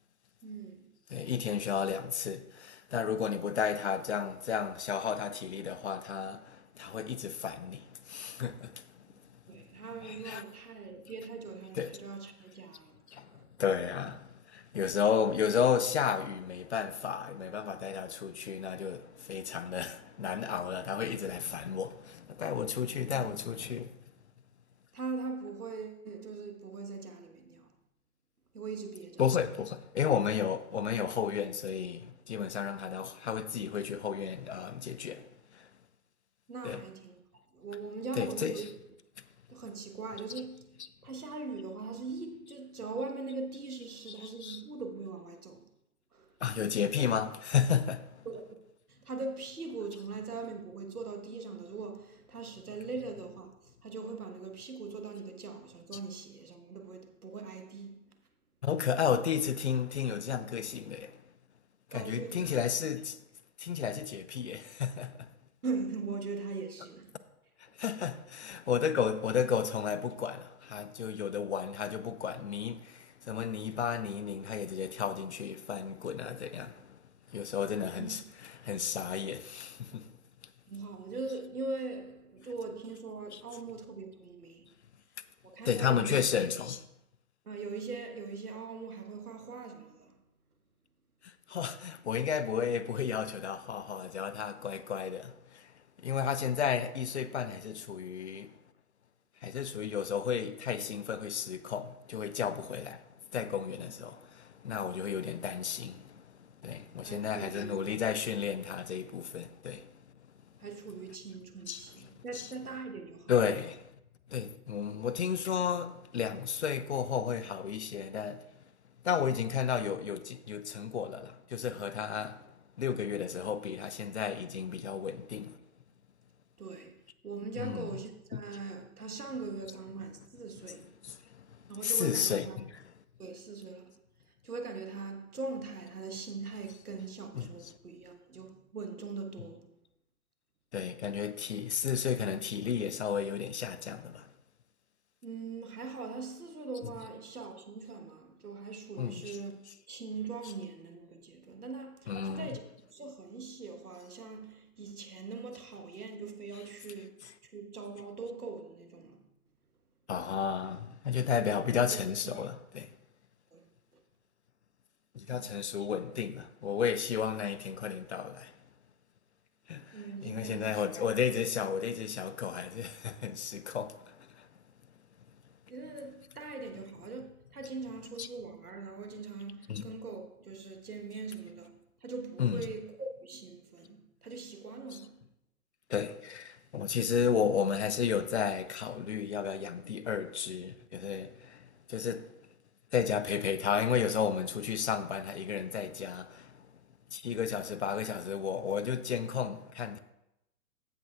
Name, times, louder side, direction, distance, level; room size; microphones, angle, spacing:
voice 1, 0.4-0.9 9.5-13.0 13.3-13.5 23.1-23.3 24.9-27.7 28.5-29.2 36.5-37.2 37.5-38.7 39.5-45.7 46.1-46.3 48.2-48.4 48.9-58.0 61.9-62.5 65.6-67.1 78.0-78.2 80.7-84.7 85.4-86.2 87.4-90.2 103.8-103.9 107.0-107.8 110.6-113.3 126.6-130.9 131.7-132.6 133.2-133.8 134.4-139.7 145.2-152.6 152.9-159.3 161.6-162.0 162.2-162.3 163.5-163.7 165.3-165.5 169.9-170.7 175.7-181.8 182.0-185.2, right 4 dB, 75° right, 1.3 m, -41 dB
voice 2, 1.1-9.1 9.3-9.4 10.0-10.4 11.7-11.9 13.1-24.0 29.2-35.7 36.6-36.8 38.2-38.6 44.1-44.6 46.4-48.2 55.9-56.0 58.6-61.2 61.9-63.2 63.6-65.3 67.6-77.0 77.3-80.1 83.3-83.4 85.6-86.8 91.2-95.7 96.0-98.5 99.4-110.0 111.7-112.5 113.3-113.9 114.3-118.4 119.0-125.6 127.6-128.0 128.3-128.4 131.0-132.8 137.3-137.7 140.7-144.3 149.0-149.4 152.1-152.5 160.1-163.0 165.1-168.6 169.7-174.5 178.2-178.3 179.7-179.9 182.4-182.6 184.9-185.0 185.9-192.3 192.9-196.7 197.1-200.0, left 8 dB, 50° left, 0.5 m, -33 dB
15.0 x 6.1 x 2.3 m
figure-of-eight pair, 120°, 45 cm